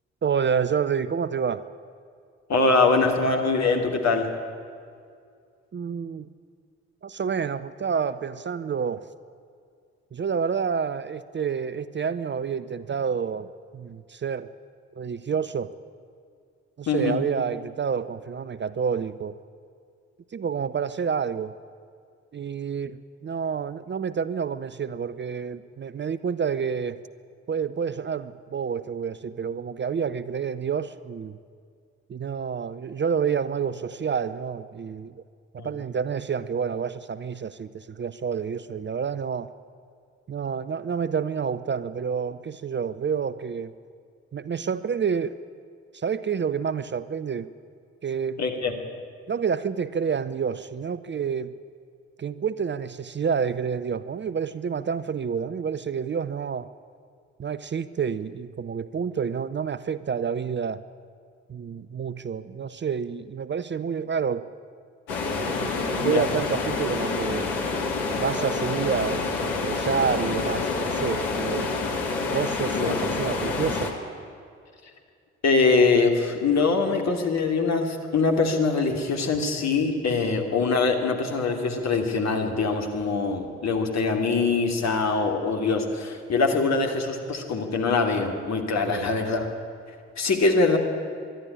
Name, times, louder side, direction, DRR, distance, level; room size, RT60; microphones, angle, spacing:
voice 1, 0.2-1.6 5.7-6.3 7.0-9.0 10.1-14.5 15.0-15.7 16.8-19.4 20.3-21.5 22.3-27.0 27.5-31.4 32.1-35.2 35.5-39.5 40.3-43.7 44.3-45.4 45.9-47.5 48.0-48.4 49.3-51.5 52.2-56.7 57.4-60.8 61.5-64.5 65.5-67.5 68.1-71.7 72.3-73.9 88.9-89.1, right 6 dB, 30° right, 15 dB, 0.7 m, -29 dB
voice 2, 2.5-4.3 16.9-17.2 35.6-35.7 48.4-48.7 66.0-66.2 72.7-72.9 75.4-89.5 90.2-90.8, left 4 dB, 50° left, 3 dB, 2.9 m, -23 dB
sound 1, 65.1-73.9, left 3 dB, 80° left, 2.1 m, -27 dB
24.0 x 11.5 x 10.0 m, 2.2 s
figure-of-eight pair, 40°, 34 cm